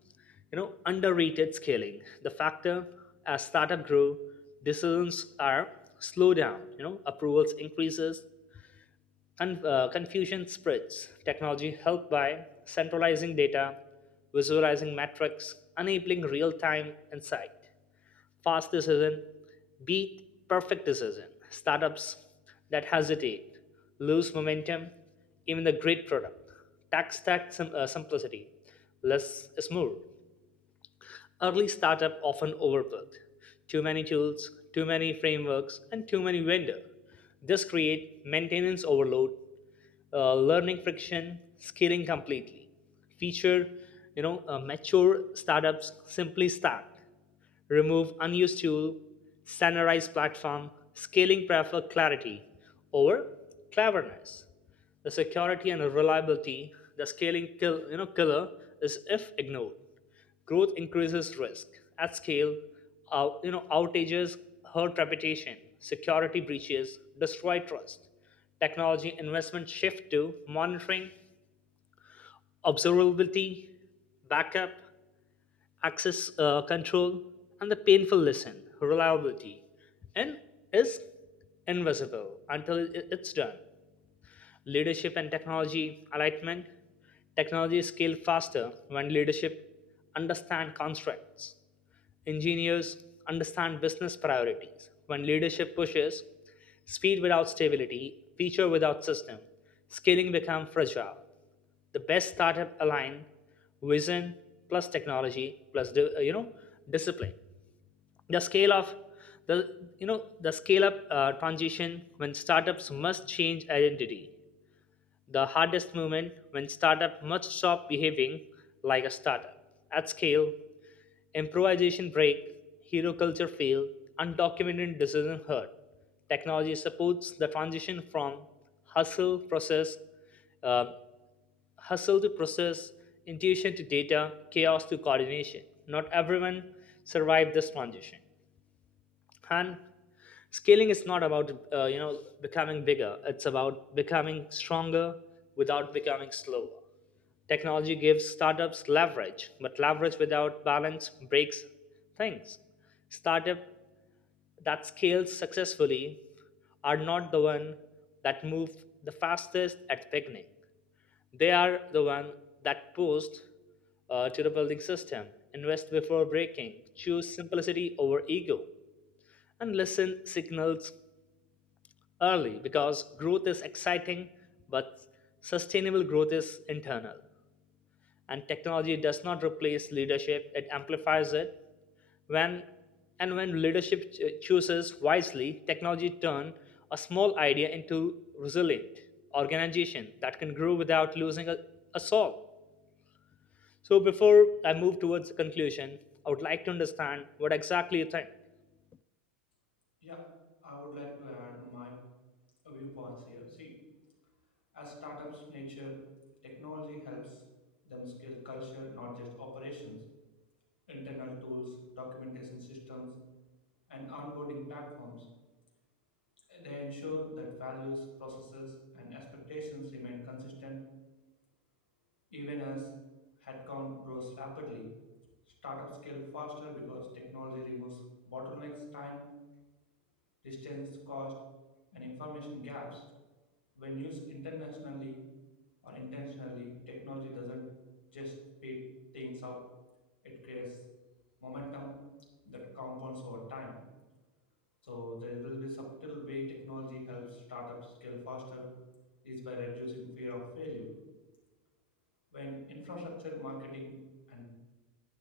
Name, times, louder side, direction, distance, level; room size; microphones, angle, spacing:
voice 1, 0.5-2.9 3.3-4.2 4.6-5.7 6.0-8.2 9.4-13.8 14.3-17.5 18.5-19.2 19.9-20.1 20.5-22.2 22.7-23.4 24.0-24.9 25.5-26.3 26.9-28.4 29.0-30.0 31.0-33.1 33.7-36.8 37.4-39.3 40.1-42.4 43.2-43.7 44.2-46.8 47.7-49.0 49.5-50.7 51.0-52.4 52.9-53.3 53.7-54.4 55.0-56.7 57.0-58.5 58.8-59.7 60.5-61.6 62.0-62.6 63.1-64.4 64.6-68.0 68.6-71.1 72.2-72.3 72.6-73.6 74.3-74.8 75.8-77.2 77.6-79.6 80.2-80.4 80.7-81.0 81.7-83.6 84.7-86.6 87.4-89.6 90.1-91.5 92.3-92.9 93.3-94.7 95.1-96.2 96.9-98.1 98.4-99.4 99.9-101.2 101.9-103.2 103.8-104.3 104.7-106.5 106.9-107.3 108.3-109.0 109.2-109.7 110.0-114.2 115.3-118.4 118.8-119.5 119.9-120.5 121.3-122.4 122.9-123.9 124.2-125.7 126.3-128.4 128.9-130.0 130.6-131.0 131.8-132.9 133.3-135.6 135.9-136.6 137.1-138.1 139.4-139.8 140.3-145.2 145.6-146.7 147.5-151.6 152.2-152.6 153.2-153.6 154.7-156.1 156.8-157.8 158.2-158.7 159.0-160.4 161.4-162.4 162.6-163.3 164.1-165.3 165.5-168.6 169.6-170.9 172.2-174.3 174.7-174.9 175.4-177.2 178.3-181.5 182.3-182.7 183.2-186.5 186.9-188.9 189.3-191.6 191.9-192.4 193.9-196.0 196.2-198.3, left 7 dB, 25° left, 0.4 m, -29 dB
voice 2, 200.6-202.0 202.6-203.7 204.7-206.0 206.4-207.4 207.8-210.0 210.9-213.1 213.9-215.3 216.5-220.8 222.3-222.9 223.4-224.9 225.6-228.0 228.3-229.2 230.4-231.3 231.9-233.0 233.7-235.2 235.8-237.6 238.1-238.3 238.6-238.8 239.1-239.6 240.2-240.8 241.4-241.9 242.4-243.8 244.8-248.7 249.2-250.9 252.3-253.9 254.3-254.4, left 2 dB, 75° left, 5.0 m, -42 dB
11.5 x 11.0 x 5.1 m
figure-of-eight pair, 85°, 6 cm